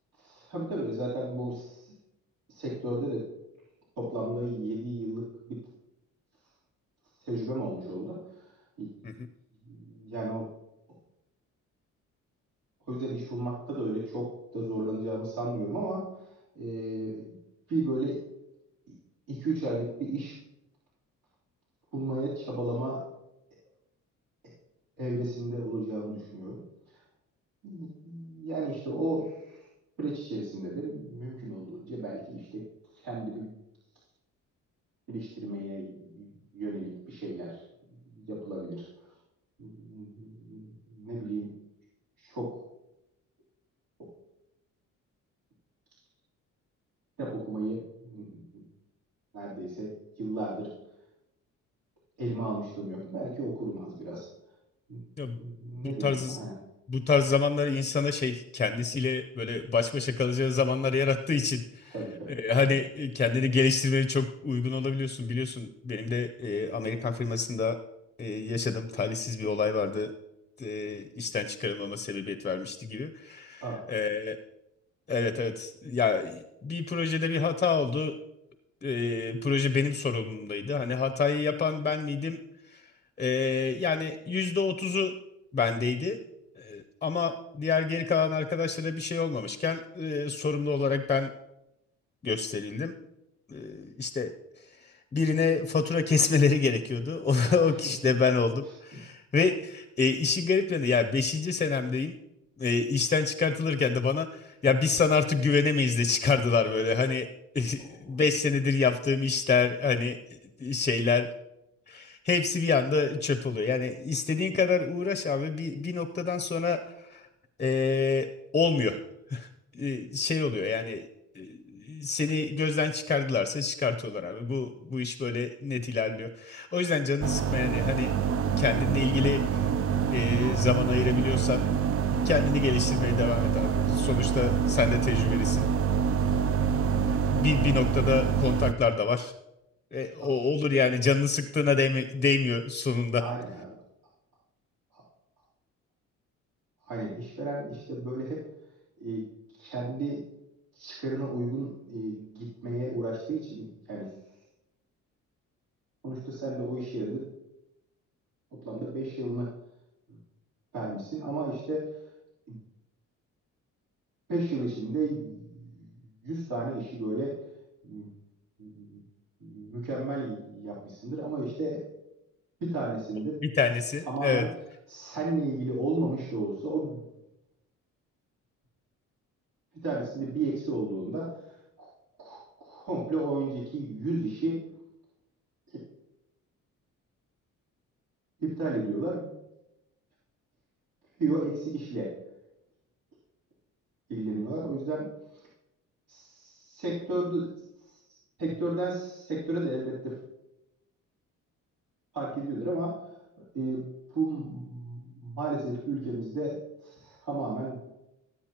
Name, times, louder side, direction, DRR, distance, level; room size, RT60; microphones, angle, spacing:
voice 1, 0.2-2.0 2.5-3.2 4.0-5.6 7.2-8.2 8.8-8.9 9.7-10.5 12.9-16.1 16.6-17.3 17.7-18.2 18.9-19.0 19.3-20.3 21.9-23.0 24.4-24.5 25.0-26.6 27.6-29.6 30.0-32.7 33.0-33.6 35.1-37.6 38.1-38.9 39.6-41.5 42.2-42.6 47.2-48.7 49.3-50.7 52.2-54.3 54.9-55.0 55.3-56.5 61.9-62.3 73.6-73.8 97.4-97.6 98.0-98.1 107.8-108.0 140.2-140.3 143.2-143.7 144.9-145.0 146.8-148.4 149.0-149.3 149.6-150.2 150.7-154.1 156.0-157.3 158.5-159.5 160.1-160.2 160.7-161.9 162.5-162.6 164.3-165.9 166.2-167.4 167.8-168.1 168.6-169.0 169.4-171.8 172.6-173.4 174.1-174.5 174.9-177.0 179.8-181.9 182.2-184.6 185.7-185.8 188.4-189.3 191.2-192.1 194.1-195.1 196.1-197.5 197.9-200.2 202.1-203.0 203.5-203.9 204.1-207.8, right 2 dB, 80° right, -9 dB, 3.6 m, -34 dB
voice 2, 55.8-56.4 56.9-61.9 62.3-67.8 68.2-70.1 70.6-74.4 75.1-78.1 78.8-82.4 82.7-82.8 83.2-85.1 85.5-86.2 86.6-91.3 92.2-92.9 93.5-102.1 102.6-107.3 107.5-111.3 111.9-117.3 117.6-118.3 118.5-119.0 119.3-121.1 121.3-128.1 128.6-129.7 130.1-131.6 132.1-135.7 136.7-139.3 139.9-143.2 173.5-174.4, left 4 dB, 20° left, 9 dB, 0.7 m, -27 dB
sound 1, 127.2-138.7, right 7 dB, 45° right, 0.6 m, -26 dB
18.5 x 8.4 x 3.0 m, 0.89 s
cardioid pair, 115°, 32 cm